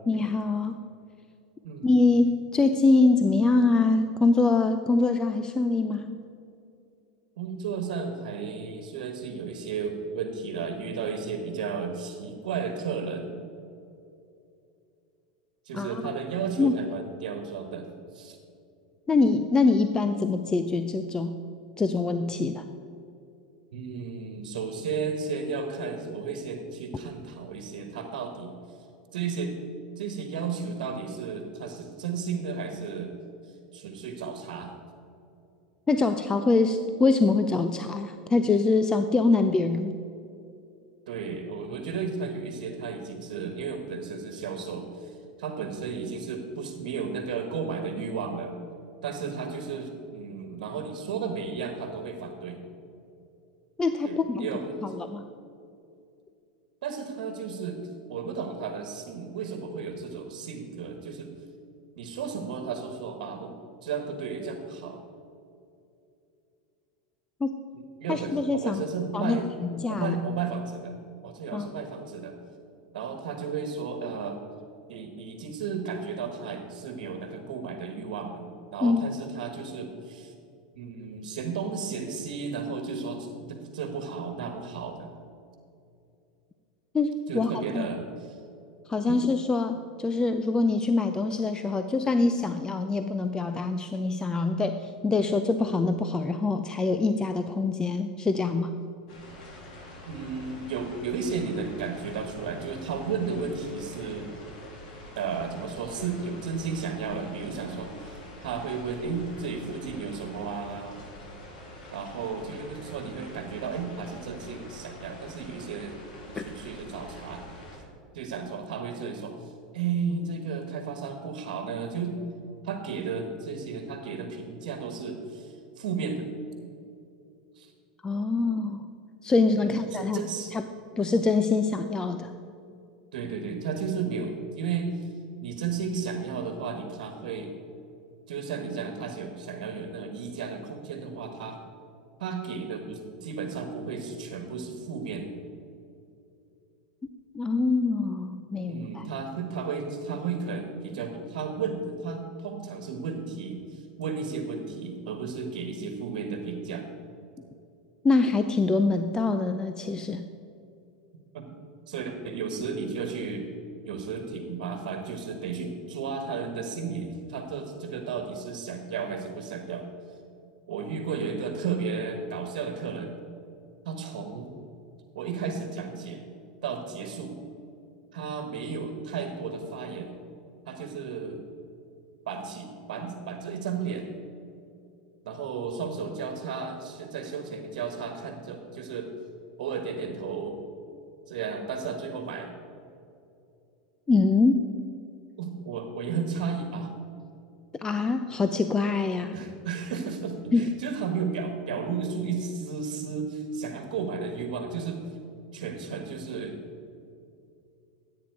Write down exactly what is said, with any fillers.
你好，嗯，你最近怎么样啊？工作工作上还顺利吗？工作上还虽然是有一些问题了，遇到一些比较奇怪的客人，就啊，是他的要求还那蛮刁钻的。那你那你一般怎么解决这种这种问题的？嗯，首先先要看，我会先去探讨一些他到底这一些这些要求到底是他是真心的还是纯粹找茬。那找茬会是为什么会找茬呀？他只是想刁难别人吗？对，我我觉得他有一些他已经是因为我本身是销售，他本身已经是不是没有那个购买的欲望了，但是他就是嗯，然后你说的每一样他都会反对。那他不对，买不就也有，好了吗？但是他就是我不懂他的性为什么会有这种性格，就是你说什么他说说啊不这样不对，这样不好。他因为他是不是我本我本身是想找你卖评价呀？我卖我卖房子的，我最好是啊，卖房子的，然后他就会说，呃，你你已经是感觉到他是没有那个购买的欲望了，然后但嗯，是他就是嗯嫌东嫌西，然后就说这这不好那不好的，但是就特我好像别的。好像是说，就是如果你去买东西的时候，就算你想要，你也不能表达说你想要，你得你得说这不好那不好，然后才有议价的空间，是这样吗？嗯，有有一些你能感觉到出来，就是他问的问题是，呃，怎么说是有真心想要的，比如想说，他会问，诶，这里附近有什么啊？然后就是说你会感觉到，哎，他是真心想要，但是有一些人纯粹是找茬，就想说他会这里说，哎，这个开发商不好呢，就他给的这些他给的评价都是负面的。哦，所以你就能看对，这出来他这他不是真心想要的。对对对，他就是没有，因为你真心想要的话，你他会，就像你讲，他有想要有那个溢价的空间的话，他他给的不是基本上不会是全部是负面。哦，明嗯，白。他会他会他会可能比较他问他通常是问题问一些问题，而不是给一些负面的评价。那还挺多门道的呢，其实。所以有时你就要去，有时挺麻烦，就是得去抓他人的心理，他这这个到底是想要还是不想要。我遇过有一个特别搞笑的客人，他从我一开始讲解到结束，他没有太多的发言，他就是板起板板着一张脸，然后双手交叉在胸前交叉看着，就是偶尔点点头这样，但是他最后买了。嗯，我我也很诧异啊。啊，好奇怪呀。就是他没有表表露出一丝丝想要购买的欲望，就是全程就是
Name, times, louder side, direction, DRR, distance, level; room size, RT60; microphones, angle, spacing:
voice 1, 0.1-0.8 1.8-6.2 15.7-15.9 16.6-16.8 19.1-21.4 21.8-22.6 35.9-39.9 53.8-54.5 54.8-55.2 67.4-67.6 68.1-68.8 69.1-70.2 71.5-71.7 78.8-79.1 86.9-87.9 88.9-98.7 116.4-116.5 128.0-128.9 129.2-130.2 130.5-130.6 131.0-132.3 147.3-149.1 158.0-160.3 194.1-194.7 197.8-199.4 200.5-200.7, left 3 dB, 15° left, 8 dB, 0.6 m, -24 dB
voice 2, 7.4-13.3 15.6-17.9 18.1-18.4 23.7-28.8 29.1-29.6 30.0-33.1 33.5-34.7 41.1-48.5 49.0-52.6 54.0-54.9 56.8-61.3 61.9-63.5 63.8-65.0 67.7-69.5 69.9-71.0 71.2-72.3 72.9-74.4 74.9-80.3 80.7-85.1 87.3-88.4 89.0-89.2 100.1-104.3 105.2-111.0 111.9-115.9 116.3-117.4 118.1-122.2 122.6-126.3 127.5-127.7 129.6-130.5 133.1-135.1 135.4-137.5 138.3-141.6 142.2-145.3 148.7-156.9 161.3-161.6 161.9-163.5 163.8-169.9 170.7-173.2 173.8-174.6 175.1-176.2 176.6-177.4 178.1-180.1 180.7-181.4 182.3-184.1 185.2-189.1 189.6-190.6 191.3-192.5 195.4-196.9 199.3-205.1 205.5-206.6, right 5 dB, 75° right, 6 dB, 1.3 m, -33 dB
sound 1, 99.1-117.8, left 1 dB, 70° left, 3.2 m, -46 dB
14.5 x 8.7 x 4.7 m, 2.6 s
hypercardioid pair, 105°, 4 cm